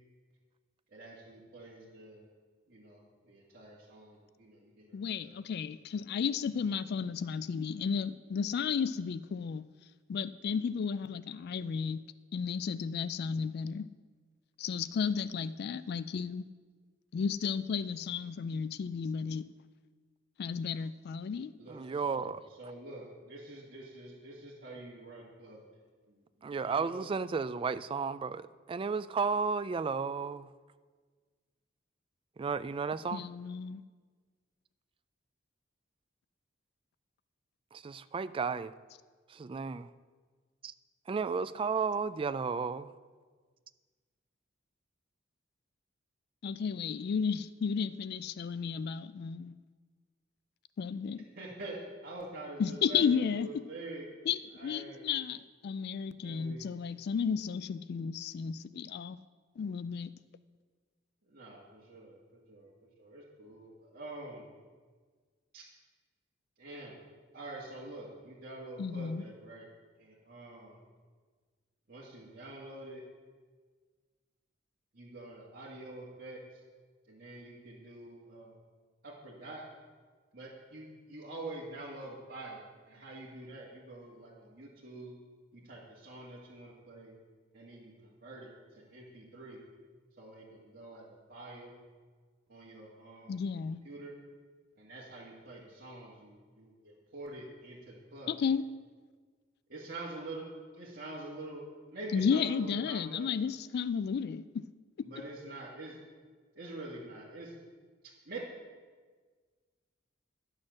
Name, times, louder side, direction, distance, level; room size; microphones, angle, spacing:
voice 1, 0.9-2.3 2.7-5.3 21.6-25.8 26.1-27.1 51.3-54.1 54.6-55.0 56.2-56.6 61.3-62.7 63.0-64.5 65.5-65.6 66.6-67.0 67.3-69.7 70.0-70.8 71.9-73.0 74.9-76.6 77.1-78.6 79.0-79.6 80.3-85.1 85.5-87.1 87.5-89.6 90.2-91.7 92.5-93.4 93.8-94.1 94.8-98.3 99.7-100.5 100.7-101.6 101.9-103.3 105.0-106.0 106.6-107.5 108.3-108.4, right 2 dB, 50° right, 1.8 m, -46 dB
voice 2, 4.9-9.6 10.1-12.0 12.3-13.9 14.6-16.4 17.1-19.4 20.4-21.5 33.1-33.8 46.4-49.5 50.8-51.2 52.6-53.5 54.2-59.2 59.6-60.1 68.8-69.2 93.3-93.8 98.3-98.6 102.1-104.7, left 6 dB, 55° left, 0.3 m, -33 dB
voice 3, 21.7-22.4 26.4-30.5 32.4-33.2 37.7-38.7 39.3-39.9 40.6-40.7 41.1-42.9, right 5 dB, 25° right, 0.3 m, -33 dB
11.5 x 6.5 x 6.3 m
head